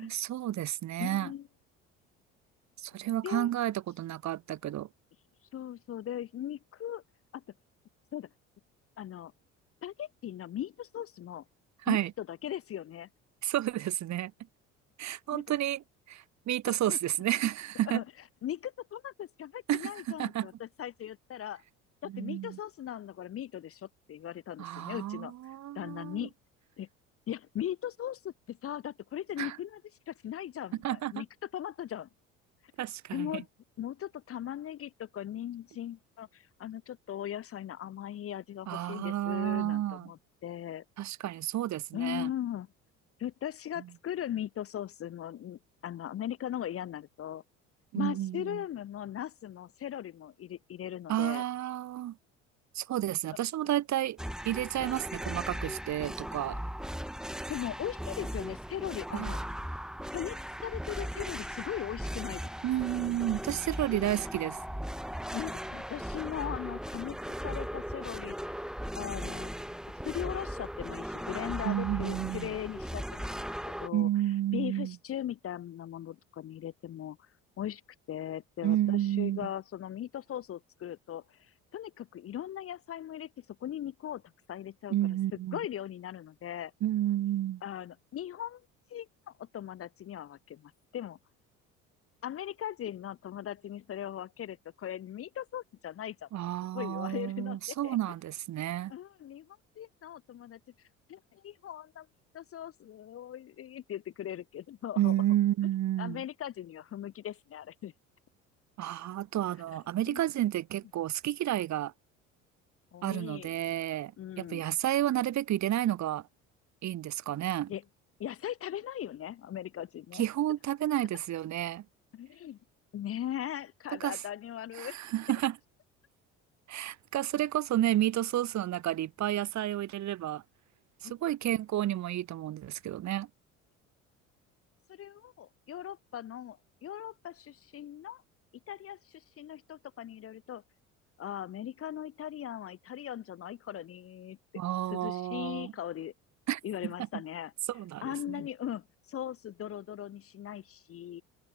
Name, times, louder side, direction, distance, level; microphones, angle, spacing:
voice 1, 0.0-1.3 2.8-4.9 11.8-12.1 13.4-14.3 15.0-18.0 19.7-20.5 22.0-22.6 24.6-26.3 29.4-29.6 30.8-31.2 32.8-33.3 38.7-40.1 41.0-42.3 47.9-48.6 51.1-52.2 52.7-54.2 54.4-56.6 59.1-59.3 62.6-64.6 71.6-72.5 73.9-75.0 78.6-79.4 84.9-85.6 86.8-87.6 96.3-98.9 105.0-106.2 108.8-111.9 113.0-116.3 116.8-117.7 120.1-121.8 124.0-124.2 124.7-125.6 126.7-130.4 131.0-133.3 144.5-145.7 146.5-146.9 147.7-148.4, right 13 dB, 45° right, 1.1 m, -31 dB
voice 2, 1.0-1.4 3.2-3.5 5.5-7.0 7.3-7.4 8.1-8.3 9.0-9.3 9.8-11.4 11.9-13.1 15.3-15.4 16.9-17.0 17.9-18.0 18.4-21.6 22.0-25.3 25.7-26.3 26.8-26.9 27.3-29.8 30.1-31.3 31.5-32.1 33.1-33.5 33.8-40.8 41.9-42.7 43.2-47.4 47.9-51.4 57.5-59.4 60.1-62.8 65.3-67.2 67.4-68.5 69.0-69.5 70.0-74.1 74.5-77.2 77.6-77.8 78.1-81.4 81.7-84.2 84.5-84.9 85.5-86.7 87.6-88.6 88.9-91.2 92.2-96.3 96.7-98.0 98.9-100.6 101.1-102.1 102.3-105.1 106.0-107.9 110.1-110.2 112.9-113.5 114.2-114.6 117.7-117.8 118.2-120.2 122.1-122.6 122.9-125.0 131.0-131.1 134.9-138.2 138.7-140.6 141.2-144.4 144.9-146.1 146.6-147.5 148.0-151.2, left 11 dB, 35° left, 0.7 m, -39 dB
sound 1, 54.2-73.9, equal, ahead, 2.9 m, -38 dB
hypercardioid pair, 60°, 38 cm